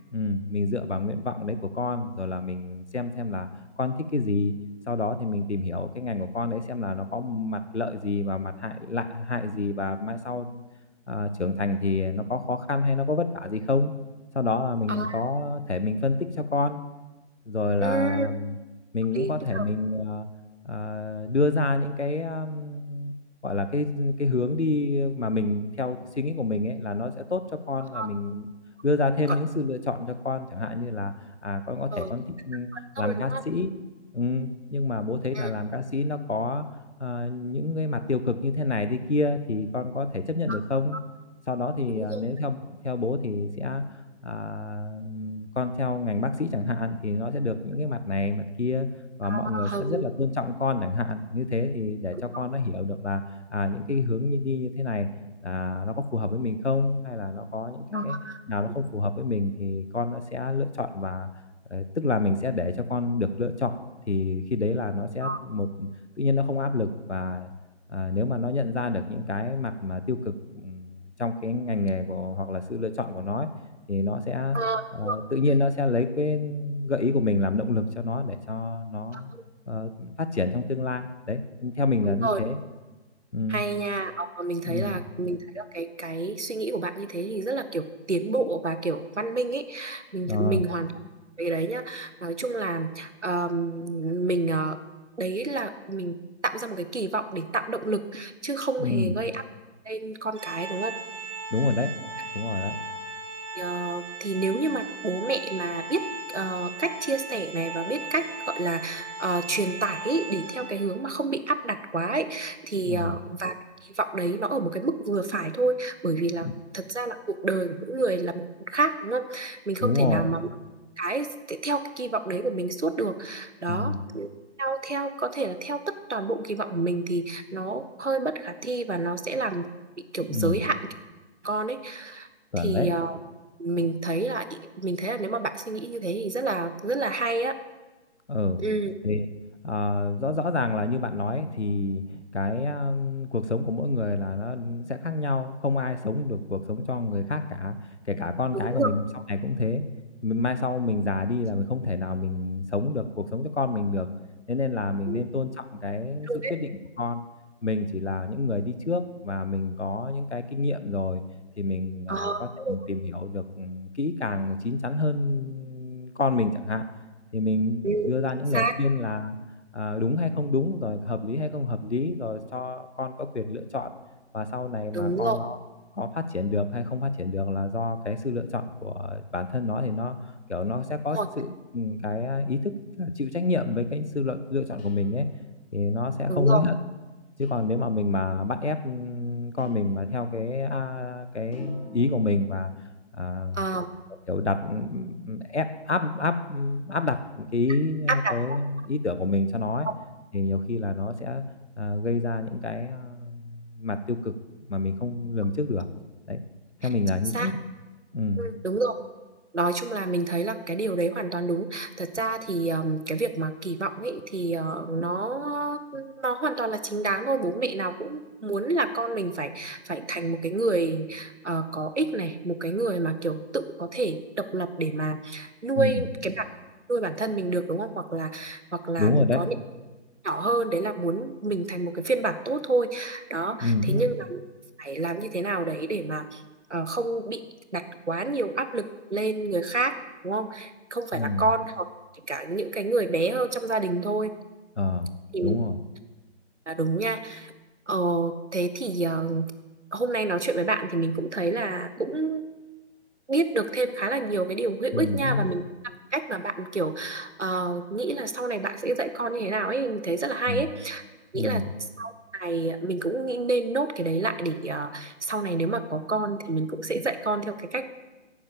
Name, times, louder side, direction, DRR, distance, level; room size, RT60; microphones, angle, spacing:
voice 1, 0.1-3.5 3.8-4.5 4.9-10.6 11.1-13.9 14.3-16.8 17.5-18.6 18.9-20.3 20.6-23.1 23.4-28.5 28.8-31.1 31.4-32.7 33.0-33.7 34.1-36.7 37.0-41.0 41.5-43.8 44.2-48.9 49.2-53.2 53.5-55.1 55.4-58.2 58.5-61.3 61.7-65.9 66.2-67.5 67.9-73.5 73.9-74.6 74.9-79.3 79.7-82.6 83.3-83.6 84.6-85.0 90.2-90.6 98.8-99.1 101.5-101.9 102.3-102.8 112.8-113.2 116.4-116.5 119.8-120.3 123.7-124.0 130.3-130.6 132.5-132.9 138.3-138.6 139.0-139.2 139.6-147.8 148.0-149.8 150.2-154.1 154.5-157.3 157.6-161.2 161.6-166.8 167.3-169.4 169.7-173.9 174.3-175.6 175.9-180.2 180.5-185.3 185.7-186.7 187.4-192.7 193.1-193.6 194.3-199.9 200.3-201.4 201.8-204.3 204.6-205.9 206.3-206.4 206.8-207.6 208.1-208.5 225.8-226.0 229.0-229.4 233.6-234.1 241.1-241.5 244.8-245.1 245.4-245.8 254.9-255.4 260.5-260.7 261.3-261.7, left 3 dB, 75° left, 11 dB, 1.1 m, -27 dB
voice 2, 14.9-15.2 17.8-18.3 19.1-19.6 27.9-28.1 31.9-32.1 32.7-33.4 35.3-35.5 40.5-40.6 42.0-42.2 49.2-50.0 52.1-52.2 57.9-58.3 65.2-65.4 74.5-75.2 79.3-79.4 82.0-82.4 83.5-90.9 91.4-94.8 95.2-96.2 96.4-99.4 99.8-100.9 103.5-106.0 106.3-113.5 113.8-116.5 116.7-120.4 121.0-124.3 124.6-125.8 126.1-129.7 130.1-130.8 131.4-132.3 132.6-133.2 133.6-137.5 138.6-138.9 148.5-148.9 155.1-155.2 156.3-156.5 162.1-162.4 162.6-162.8 167.8-168.1 168.5-168.7 174.9-175.4 181.1-181.3 186.3-186.6 193.5-193.9 198.1-198.3 207.3-207.5 208.4-208.9 209.5-226.4 226.9-229.6 230.2-234.4 234.8-236.4 236.7-237.4 237.7-239.9 240.2-241.8 242.3-244.3 245.3-245.6 246.7-247.5 247.9-249.5 249.9-252.4 253.3-255.6 256.1-261.0 261.3-261.6 262.0-267.8, right 2 dB, 85° right, 11 dB, 1.2 m, -28 dB
Organ, 100.4-111.1, right 3 dB, 25° right, 1.0 m, -38 dB
sound 1, 184.8-185.6 187.4-188.3 189.6-190.6 191.5-192.5, right 1 dB, 10° left, 1.0 m, -46 dB
10.5 x 8.7 x 7.1 m, 1.1 s
figure-of-eight pair, 145°, 34 cm